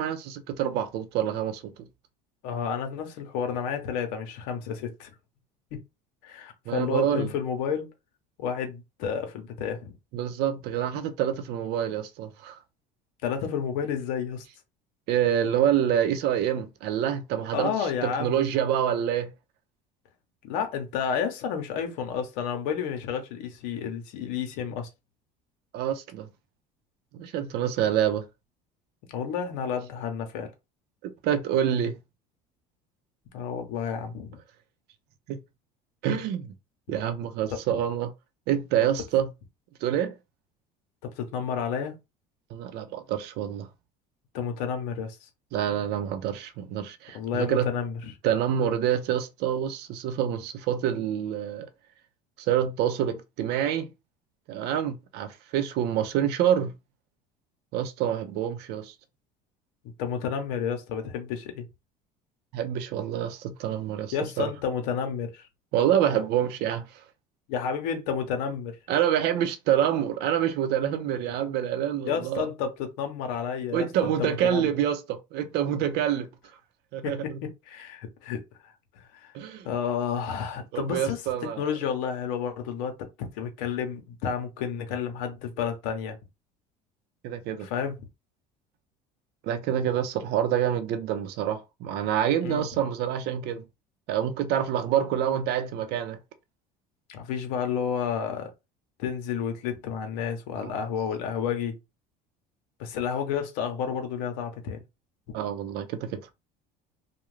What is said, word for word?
معايا مثلا سكة أربع خطوط ولا خمس خطوط. اه انا نفس الحوار، انا معايا ثلاثة مش خمسة ستة. ما أنا فاهم اللي هو اتنين في بقول الموبايل، واحد آه، في البتاع. بالظبط كده، أنا حاطط تلاتة في الموبايل يا اسطى. ثلاثة في الموبايل ازاي يا اسطى؟ إيه اللي هو الاي اي ام، قال لها انت ما اه حضرتش يا عم، التكنولوجيا بقى ولا ايه؟ لا انت يا اسطى انا مش ايفون اصلا، انا موبايلي ما يشغلش الاي سي الاي سي ام اصلا. اصلا مش انتوا ناس غلابة. والله احنا على قد حالنا فعلا. انت هتقول لي. اه والله يا عم. يا عم طب خلصانة. انت يا طب اسطى بتقول ايه؟ طب بتتنمر عليا؟ انا لا ما اقدرش والله. انت متنمر يا اسطى. لا لا لا ما اقدرش ما اقدرش. والله الفكرة متنمر. التنمر ديت يا اسطى، بص صفة من صفات ال- وسائل التواصل الاجتماعي. تمام، على الفيس والماسنجر. يا اسطى ما بحبهمش يا اسطى. انت متنمر يا اسطى، بتحبش ايه؟ ما بحبش والله يا اسطى التنمر يا يا اسطى اسطى انت بصراحة. متنمر. والله ما بحبهمش يا عم. يا حبيبي انت متنمر. انا ما بحبش التنمر، انا مش متنمر يا عم، لا اله الا يا اسطى الله. انت بتتنمر عليا، يا وانت اسطى انت متكلم متنمر. يا اسطى، انت متكلم. آه طب طب يا بس يا اسطى اسطى انا. التكنولوجيا والله حلوة برضه، اللي هو انت بت- بتتكلم بتاع، ممكن نكلم حد في بلد تانية. كده كده. فاهم؟ لا كده كده اصلا الحوار ده جامد جدا بصراحة، ما انا عاجبني مم. اصلا بصراحة عشان كده. يعني ممكن تعرف الاخبار كلها وانت قاعد في مكانك. مفيش بقى اللي هو تنزل وتلت مع الناس وعلى القهوة والقهوجي. بس القهوجي يا اسطى أخباره برضه ليها طعم تاني. اه والله كده كده.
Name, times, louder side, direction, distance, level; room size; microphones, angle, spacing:
voice 1, 0.0-1.7 6.7-7.3 10.1-12.6 15.1-19.3 25.7-26.3 27.1-28.3 31.0-32.0 35.3-35.4 36.0-36.5 36.9-38.1 38.5-39.3 39.8-40.1 42.5-43.7 45.5-47.7 48.2-51.7 52.4-53.9 54.5-56.7 57.7-58.9 62.5-64.5 65.7-67.0 68.9-72.5 73.7-76.3 76.9-77.4 79.3-79.7 80.7-81.6 87.2-87.7 89.4-93.6 94.1-96.2 100.5-100.8 105.3-106.2, right 10 dB, 65° right, 0.6 m, -27 dB
voice 2, 2.4-5.1 5.7-5.8 6.2-7.9 8.4-9.9 13.2-14.5 17.5-18.4 20.4-24.9 29.1-30.5 33.3-34.4 37.7-37.8 41.2-41.9 44.3-45.2 47.1-48.2 60.0-61.7 64.1-65.5 67.5-68.8 72.0-74.7 77.0-78.4 79.0-79.3 79.6-86.2 87.6-88.0 92.4-92.7 97.1-98.5 99.0-101.8 102.8-104.8, left 7 dB, 80° left, 0.8 m, -31 dB
2.4 x 2.2 x 3.1 m
supercardioid pair, 90°, 18 cm